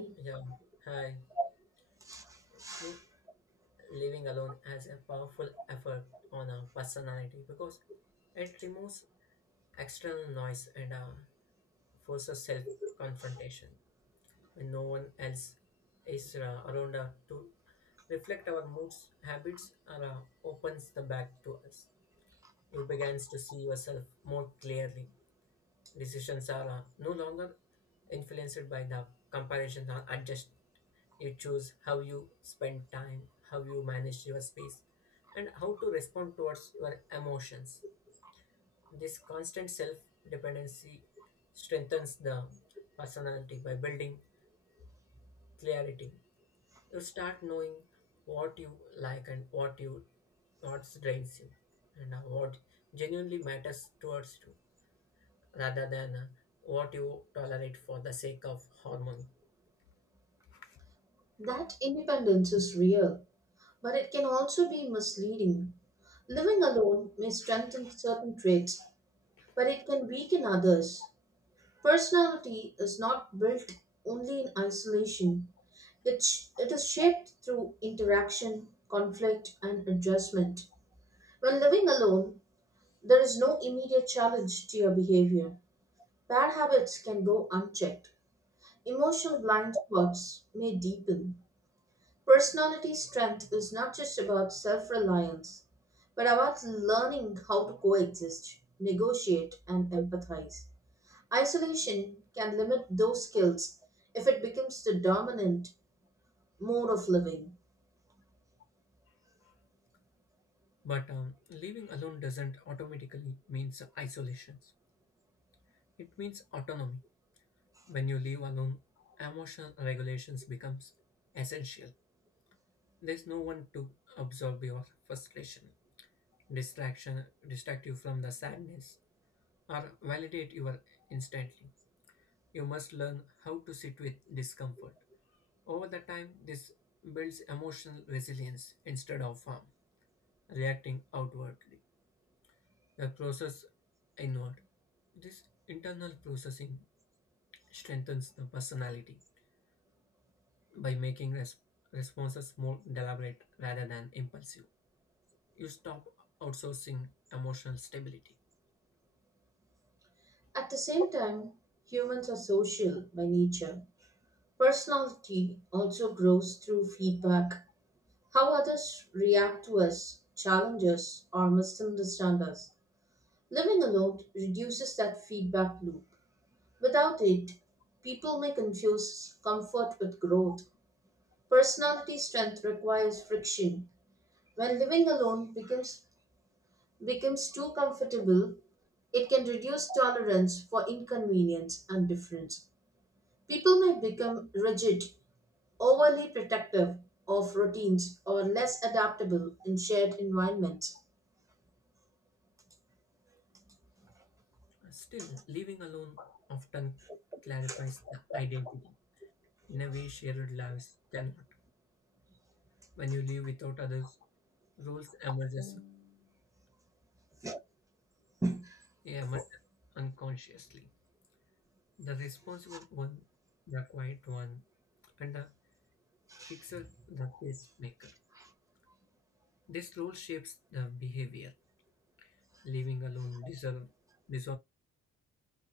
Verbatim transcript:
Yeah, hi. See, living alone has a powerful effect on a personality because it removes external noise and uh, forces self confrontation. When no one else is uh, around uh, to reflect our moods, habits, or uh, opens the back to us. You begins to see yourself more clearly. Decisions are uh, no longer influenced by the comparison or adjust. You choose how you spend time, how you manage your space, and how to respond towards your emotions. This constant self dependency strengthens the personality by building clarity. You start knowing what you like and what you what drains you, and uh, what genuinely matters towards you, rather than uh, what you tolerate for the sake of harmony. That independence is real, but it can also be misleading. Living alone may strengthen certain traits, but it can weaken others. Personality is not built only in isolation, it, sh- it is shaped through interaction, conflict, and adjustment. When living alone, there is no immediate challenge to your behavior. Bad habits can go unchecked. Emotional blind spots may deepen. Personality strength is not just about self reliance, but about learning how to coexist, negotiate, and empathize. Isolation can limit those skills if it becomes the dominant mode of living. But um, living alone doesn't automatically means isolation. It means autonomy. When you live alone, emotional regulations becomes essential. There's no one to absorb your frustration, distraction, distract you from the sadness, or validate your instantly. You must learn how to sit with discomfort. Over the time, this builds emotional resilience instead of um, reacting outwardly. The process inward. This internal processing strengthens the personality by making res- responses more deliberate rather than impulsive. You stop outsourcing emotional stability. At the same time, humans are social by nature. Personality also grows through feedback. How others react to us, challenge us, or misunderstand us. Living alone reduces that feedback loop. Without it, people may confuse comfort with growth. Personality strength requires friction. When living alone becomes, becomes too comfortable, it can reduce tolerance for inconvenience and difference. People may become rigid, overly protective of routines, or less adaptable in shared environments. Still, living alone often clarifies the identity in a way shared lives cannot. When you live without others, roles emerges, emerge unconsciously. The responsible one, the quiet one, and the fixer, the pacemaker. This role shapes the behavior. Living alone deserve, deserve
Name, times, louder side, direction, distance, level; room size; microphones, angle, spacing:
voice 1, 0.2-1.2 2.5-3.0 3.8-7.8 8.3-9.0 9.7-11.3 12.0-12.7 13.0-13.7 14.6-15.5 16.1-17.5 18.1-21.8 22.7-25.1 25.9-27.5 28.1-30.5 31.2-34.8 35.3-37.8 38.3-38.4 38.9-40.0 40.2-41.0 41.5-42.6 43.0-44.3 45.6-46.2 46.9-47.8 48.3-50.0 50.6-51.5 51.9-52.6 52.9-54.5 55.5-56.3 56.6-59.3 60.5-60.8 66.3-66.4 67.4-67.5 68.8-68.9 85.4-85.6 110.8-114.7 116.0-117.0 117.9-120.9 121.3-121.9 123.0-125.7 126.0-126.1 126.5-129.0 129.7-130.8 131.1-131.7 132.5-134.9 135.7-136.7 137.0-139.7 140.5-141.8 143.0-143.7 144.2-144.6 145.1-145.4 145.7-146.9 147.7-149.2 150.7-151.6 151.9-154.6 155.6-156.1 156.4-158.2 167.2-167.3 188.1-188.2 189.3-189.4 204.8-207.0 207.4-208.9 209.7-211.4 213.0-214.2 214.8-216.3 219.0-219.4 219.9-220.9 222.0-223.3 223.7-224.6 225.2-225.5 226.5-228.1 229.7-231.5 232.2-232.3 232.6-233.9 234.3-234.6, left 5 dB, 45° left, 1.0 m, -40 dB
voice 2, 2.6-3.0 61.4-63.2 63.8-65.7 66.3-68.8 69.6-71.0 71.8-73.8 74.0-75.5 75.8-80.7 81.4-82.4 83.0-85.6 86.3-88.0 88.9-91.4 92.3-95.6 96.2-100.6 101.3-103.7 104.1-105.7 106.6-107.5 160.5-161.4 161.9-163.8 164.6-167.6 168.3-172.7 173.5-176.0 176.8-177.6 178.0-180.6 181.5-183.9 184.6-186.0 187.0-188.5 189.1-192.6 193.5-195.1 195.8-201.0 207.7-207.8 217.4-217.6 218.4-218.7 226.3-226.5 228.4-228.5, right 1 dB, 10° right, 0.8 m, -29 dB
2.6 x 2.5 x 2.9 m
cardioid pair, 90°, 30 cm